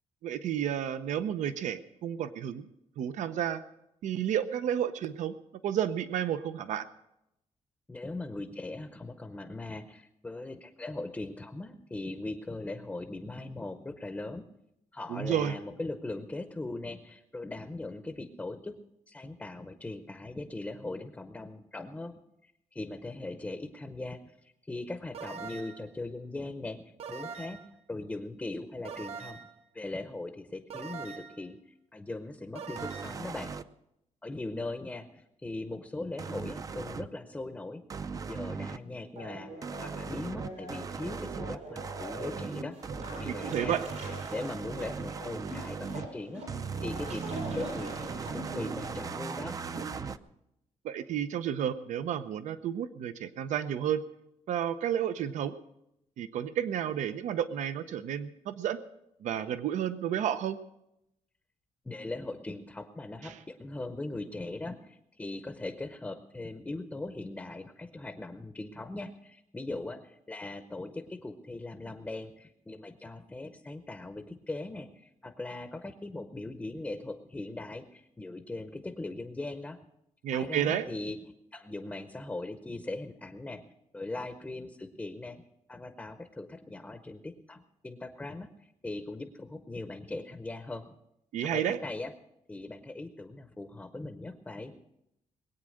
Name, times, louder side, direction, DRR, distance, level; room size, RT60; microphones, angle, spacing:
voice 1, 0.2-2.7 3.0-3.6 4.0-5.3 5.6-6.8 15.1-15.5 43.2-43.8 50.8-54.0 54.5-55.5 56.2-58.8 59.2-60.6 63.2-63.4 80.2-80.9 91.3-91.8, right 9 dB, 85° right, 12 dB, 0.7 m, -31 dB
voice 2, 7.9-14.5 14.9-18.8 19.1-22.1 22.4-27.6 27.9-29.4 29.7-31.6 31.9-33.5 34.2-37.8 38.3-42.8 43.2-43.8 44.3-46.5 46.8-49.6 61.8-79.8 80.3-81.2 81.5-85.4 85.7-88.5 88.8-90.9 91.4-92.1 92.5-94.7, left 2 dB, 10° left, 8 dB, 0.7 m, -40 dB
sound 1, 25.1-25.9 27.0-27.7 28.9-29.6 30.7-31.4 32.6-33.1, right 6 dB, 55° right, 0.8 m, -42 dB
sound 2, 32.8-33.6 36.2-37.1 37.9-38.8 39.6-46.1 46.5-50.2, right 5 dB, 30° right, 0.5 m, -38 dB
sound 3, 39.2-49.9, right 1 dB, 70° right, 7.9 m, -43 dB
21.0 x 8.9 x 6.4 m, 0.83 s
wide cardioid pair, 175°, 12 cm